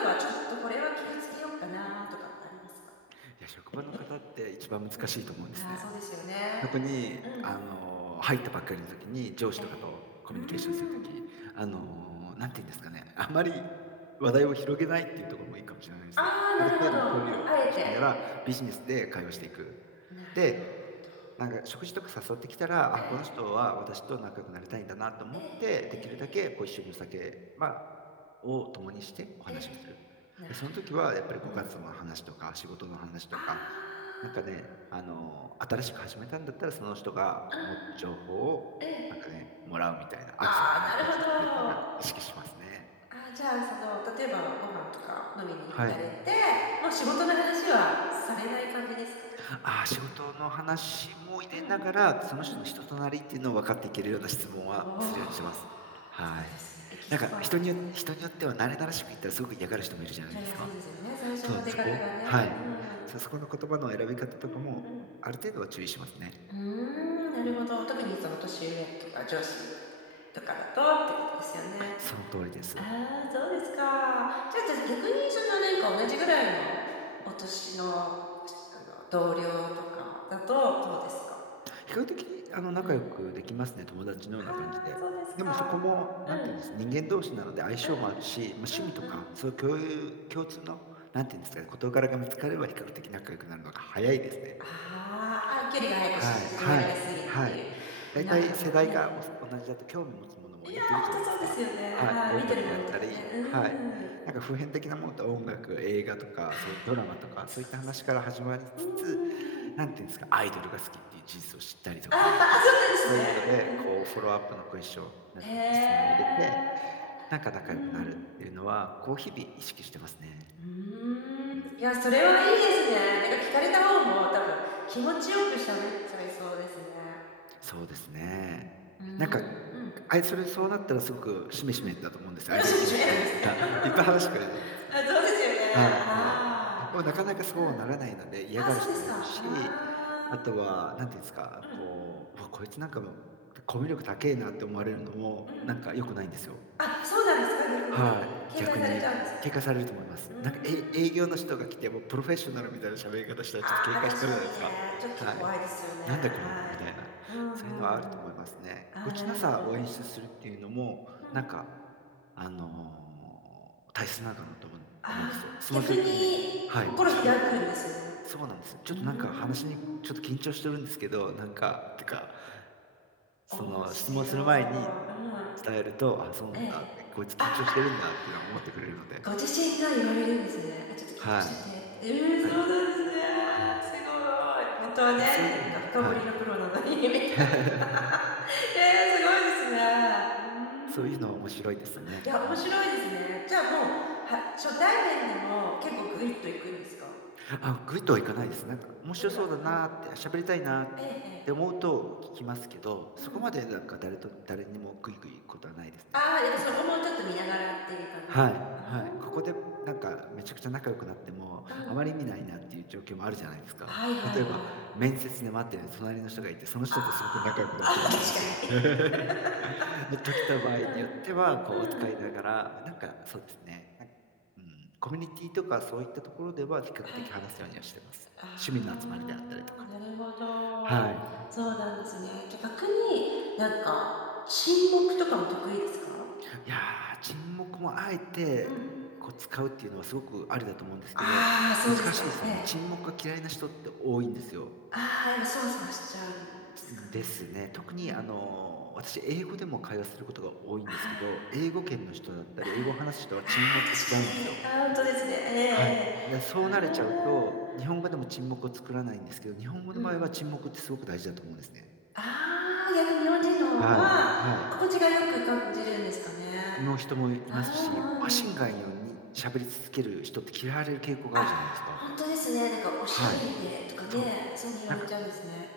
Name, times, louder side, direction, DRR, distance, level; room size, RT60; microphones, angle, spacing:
voice 1, 0.0-2.1 2.4-2.5 3.9-4.0 5.0-5.1 5.5-6.6 7.2-7.5 9.6-9.7 10.3-11.0 16.2-17.9 20.1-20.4 23.0-23.1 25.3-25.5 29.5-29.7 30.4-30.8 31.5-31.6 33.3-34.4 37.5-37.7 38.8-39.0 40.4-41.8 43.1-49.1 51.5-51.7 52.4-52.5 54.8-56.7 57.0-57.4 60.3-63.0 64.4-65.0 66.5-68.9 69.1-69.7 70.0-71.0 71.4-72.1 72.8-78.1 78.4-78.8 79.1-81.4 84.4-85.7 86.3-86.5 87.8-88.0 88.7-89.2 94.6-98.4 100.6-102.8 103.1-104.1 106.5-106.8 107.5-107.6 108.8-109.7 112.1-113.8 114.1-114.2 115.4-117.3 117.7-118.1 120.6-127.2 129.0-129.5 129.7-129.9 131.8-131.9 132.5-133.3 133.6-134.0 134.6-136.9 137.6-137.7 138.6-140.3 141.6-141.8 145.5-145.7 146.8-148.1 148.5-149.2 150.3-151.0 153.6-156.7 157.3-158.2 158.9-159.7 161.2-161.4 165.0-165.4 165.7-166.4 166.8-168.1 168.9-170.0 173.5-175.5 176.5-176.7 177.4-178.6 179.2-187.4 188.1-191.3 192.1-197.2 199.2-199.7 201.0-201.4 203.2-203.4 206.1-208.4 209.0-210.0 211.7-211.9 213.9-214.7 216.9-218.4 219.8-219.9 220.2-220.5 220.8-221.0 221.7-222.1 227.0-227.3 228.4-231.1 231.6-234.1 234.5-236.3 238.6-238.8 241.1-242.6 244.9-247.3 248.0-248.2 250.9-251.3 252.6-252.9 253.4-256.3 256.6-257.5 259.9-260.1 262.1-266.8 267.5-268.5 271.3-275.7, left 2 dB, 60° left, 0 dB, 1.0 m, -30 dB
voice 2, 3.1-5.9 6.6-10.0 10.2-13.7 14.2-16.2 16.8-17.5 17.8-19.7 20.2-20.5 21.4-27.8 28.4-30.0 30.5-33.6 34.2-34.7 34.9-38.6 39.2-40.9 41.7-42.8 45.7-46.0 49.3-55.6 56.1-62.6 62.8-66.3 67.4-67.5 71.8-72.9 81.7-85.0 85.4-94.5 95.5-95.6 96.1-96.9 97.3-97.8 98.1-101.5 101.9-103.8 104.3-108.7 109.0-112.4 113.1-115.4 115.9-120.5 121.5-121.7 127.6-128.7 129.2-129.4 130.1-134.7 135.7-136.4 136.9-143.1 143.7-146.6 147.9-148.3 148.6-149.1 149.4-155.5 156.1-161.6 162.4-163.7 163.9-166.3 166.7-166.9 167.4-167.6 168.2-169.8 170.0-171.8 172.1-172.7 173.5-174.9 175.6-176.9 177.1-177.3 177.5-179.2 181.2-181.6 182.4-182.6 183.4-183.8 185.4-186.2 187.3-188.0 190.9-192.6 197.4-200.9 201.5-206.0 208.3-209.6 209.8-214.0 214.2-219.3 219.6-224.1 224.6-226.1 226.4-228.2 228.6-229.9 230.4-231.2 236.4-238.7 239.2-241.4 241.9-244.7 246.8-253.8 254.1-254.6 255.7-256.0 256.3-261.9 263.8-264.1 264.4-264.7 266.8-272.0 273.1-273.4 274.1-274.3 274.9-275.1, right 5 dB, 75° right, 11 dB, 0.5 m, -33 dB
19.5 x 12.5 x 4.3 m, 2.9 s
head